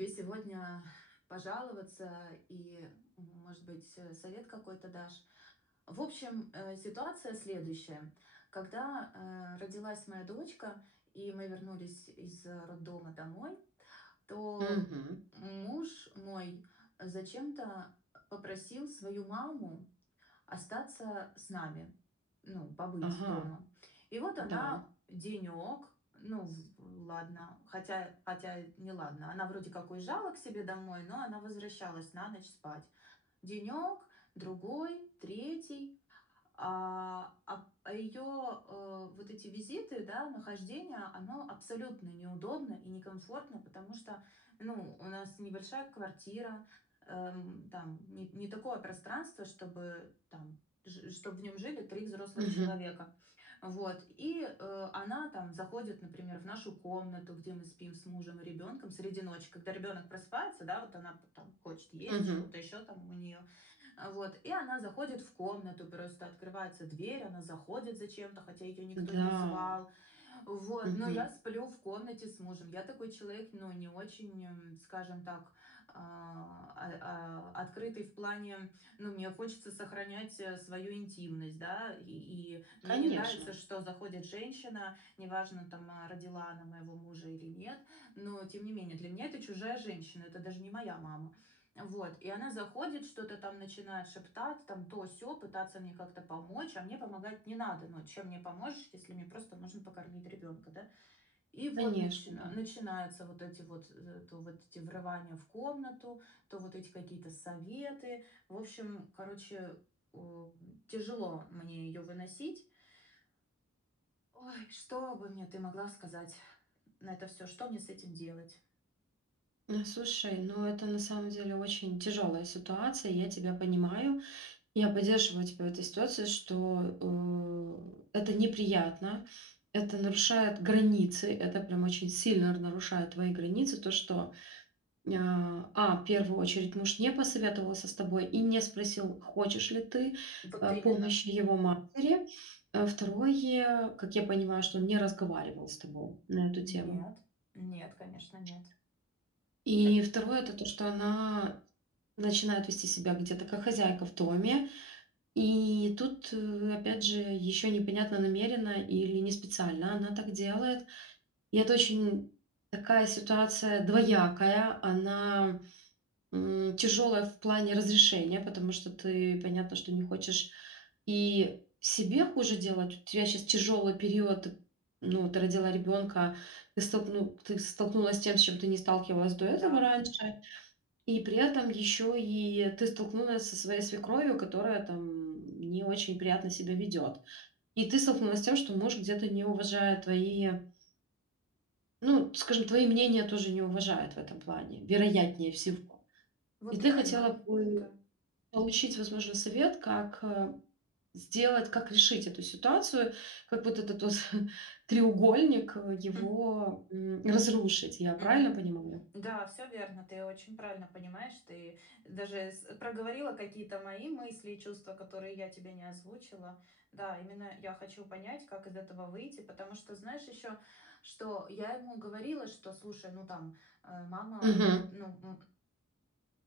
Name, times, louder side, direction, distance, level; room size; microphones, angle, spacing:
voice 1, 0.0-5.5 5.9-14.8 15.3-17.9 18.3-19.8 20.2-21.9 22.4-24.8 25.1-25.8 26.1-33.2 33.4-36.2 36.6-37.6 37.8-46.8 47.1-50.5 50.8-109.7 110.1-113.2 114.3-116.6 117.0-118.6 140.4-141.1 146.6-147.1 147.5-148.6 149.8-149.9 179.4-179.9 195.1-195.2 196.6-197.3 197.7-198.0 206.1-206.3 208.2-208.5 209.1-224.6 224.9-225.4, equal, 10° left, 0.9 m, -45 dB
voice 2, 14.6-15.1 23.0-23.4 24.5-24.7 52.4-52.7 62.1-62.4 69.0-69.6 70.8-71.2 82.9-83.5 101.8-102.2 102.4-102.5 119.7-134.6 135.0-147.0 149.7-151.5 152.2-155.0 155.4-161.1 161.5-162.2 162.7-165.6 166.3-171.6 171.8-174.5 175.0-180.7 181.1-187.5 187.8-190.6 192.0-195.8 196.7-197.9 198.5-200.5 201.1-209.0 224.4-224.8, right 3 dB, 80° right, 0.7 m, -31 dB
3.0 x 2.5 x 3.9 m
head